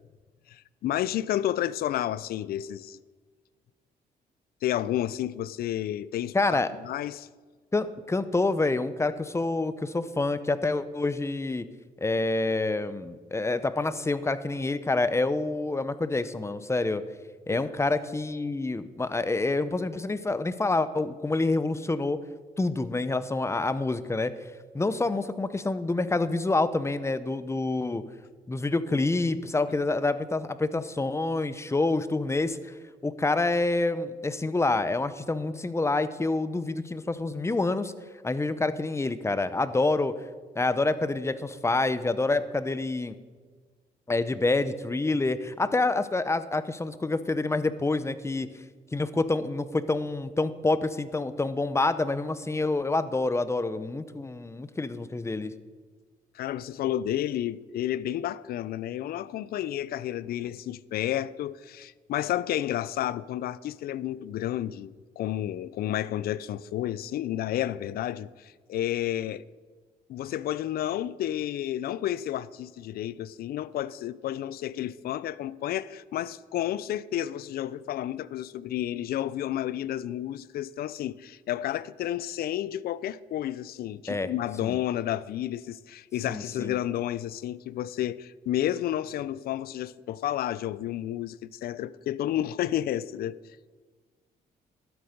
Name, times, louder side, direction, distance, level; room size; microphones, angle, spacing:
voice 1, 0.5-3.0 4.6-7.3 17.5-17.6 56.3-69.4 70.1-93.4, left 12 dB, 70° left, 0.4 m, -31 dB
voice 2, 6.3-6.7 7.7-11.7 12.0-17.0 17.5-22.2 22.6-24.3 24.7-28.0 28.5-32.7 33.0-37.9 38.2-40.1 40.6-43.1 44.1-48.5 48.9-55.5 84.1-84.3 84.6-84.8 86.3-86.8, left 2 dB, 15° left, 0.7 m, -27 dB
12.0 x 7.9 x 5.2 m
cardioid pair, 75°, 16 cm